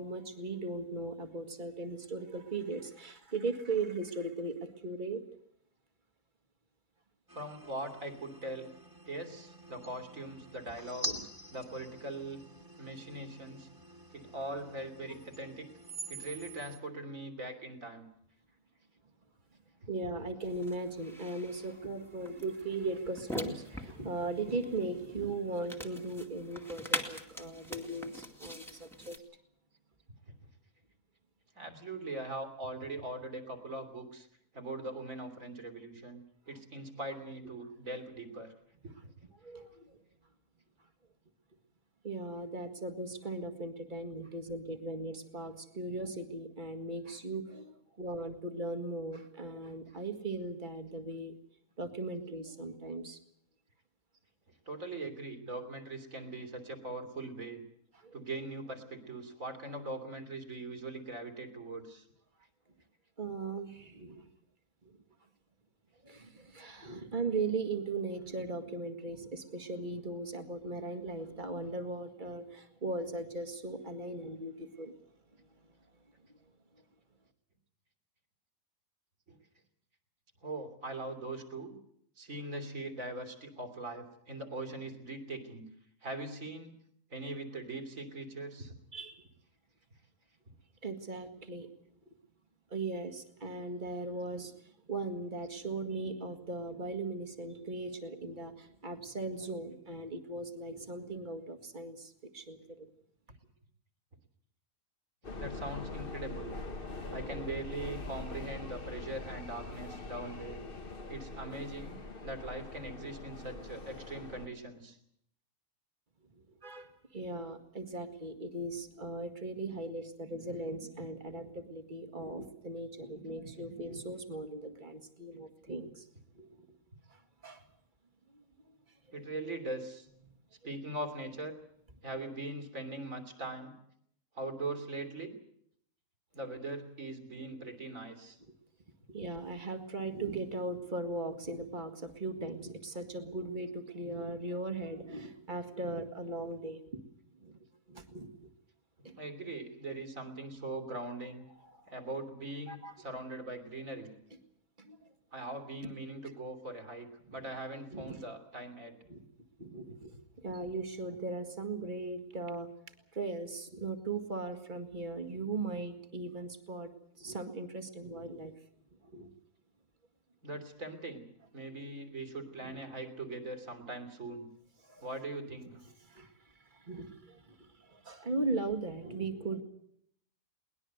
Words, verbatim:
much we don't know about certain historical periods. Did it feel historically accurate? From what I could tell, yes, the costumes, the dialogue, the political machinations, it all felt very authentic. It really transported me back in time. Yeah, I can imagine. I am a sucker for good period costumes. Uh, did it make you want to do any further like, uh, readings on the subject? Absolutely, I have already ordered a couple of books about the women of French Revolution. It's inspired me to delve deeper. Yeah, that's the best kind of entertainment, isn't it? When it sparks curiosity and makes you want to learn more. And I feel that the way documentaries sometimes. Totally agree. Documentaries can be such a powerful way to gain new perspectives. What kind of documentaries do you usually gravitate towards? Uh, I'm really into nature documentaries, especially those about marine life. The underwater worlds are just so alien and beautiful. Oh, I love those too. Seeing the sheer diversity of life in the ocean is breathtaking. Have you seen any with the deep sea creatures? Exactly. Yes, and there was one that showed me of the bioluminescent creature in the abyssal zone, and it was like something out of science fiction film. That sounds incredible. I can barely comprehend the pressure and darkness down there. It's amazing that life can exist in such uh, extreme conditions. Yeah, exactly. It is. Uh, it really highlights the resilience and adaptability of the nature. It makes you feel so small in the grand scheme of things. It really does. Speaking of nature, have you been spending much time outdoors lately? The weather is being pretty nice. Yeah, I have tried to get out for walks in the parks a few times. It's such a good way to clear your head after a long day. I agree. There is something so grounding about being surrounded by greenery. I have been meaning to go for a hike, but I haven't found the time yet. Yeah, you should. There are some great uh, trails not too far from here. You might even spot some interesting wildlife. That's tempting. Maybe we should plan a hike together sometime soon. What do you think? I would love that. We could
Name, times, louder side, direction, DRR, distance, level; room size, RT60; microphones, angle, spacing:
voice 1, 0.0-5.2 11.0-11.3 19.9-29.2 39.4-40.0 42.0-51.3 51.8-53.2 58.0-58.2 63.2-64.2 64.8-65.0 66.0-74.9 88.9-89.2 90.8-91.7 92.7-94.5 94.9-102.9 116.6-126.1 126.4-126.7 127.1-127.6 128.3-128.8 137.6-137.7 139.1-147.0 147.4-147.6 147.9-148.3 149.0-149.1 152.7-152.9 154.8-155.1 155.8-155.9 157.9-158.2 159.1-159.2 159.6-160.1 160.4-162.7 163.1-166.9 167.2-168.5 169.1-169.3 172.6-172.7 174.9-175.1 176.1-176.3 176.7-179.6, right 2 dB, 35° right, 7 dB, 2.0 m, -38 dB
sound 1, 7.3-16.8, right 1 dB, 15° right, 2.1 m, -46 dB
voice 2, 7.3-8.7 9.1-11.1 11.5-12.4 12.8-13.7 14.1-15.7 16.1-18.1 19.8-19.9 30.3-30.4 31.5-34.3 34.5-36.2 36.5-38.5 54.5-57.6 58.1-62.0 79.3-79.4 80.4-81.7 82.2-85.7 86.0-86.7 87.1-88.8 105.4-106.6 107.1-110.6 111.1-112.0 112.2-115.0 120.2-121.0 123.2-124.0 129.1-130.1 130.6-131.6 132.0-133.7 134.3-135.3 136.3-138.4 149.2-151.5 151.9-154.2 155.3-159.0 170.4-171.2 171.5-174.5 175.0-175.8, right 2 dB, 65° right, 5 dB, 3.4 m, -41 dB
sound 2, 20.4-29.2, equal, ahead, 2.2 m, -43 dB
sound 3, 105.2-114.5, left 3 dB, 40° left, 1.7 m, -43 dB
22.0 x 19.5 x 7.9 m, 0.71 s
omnidirectional pair, 1.5 m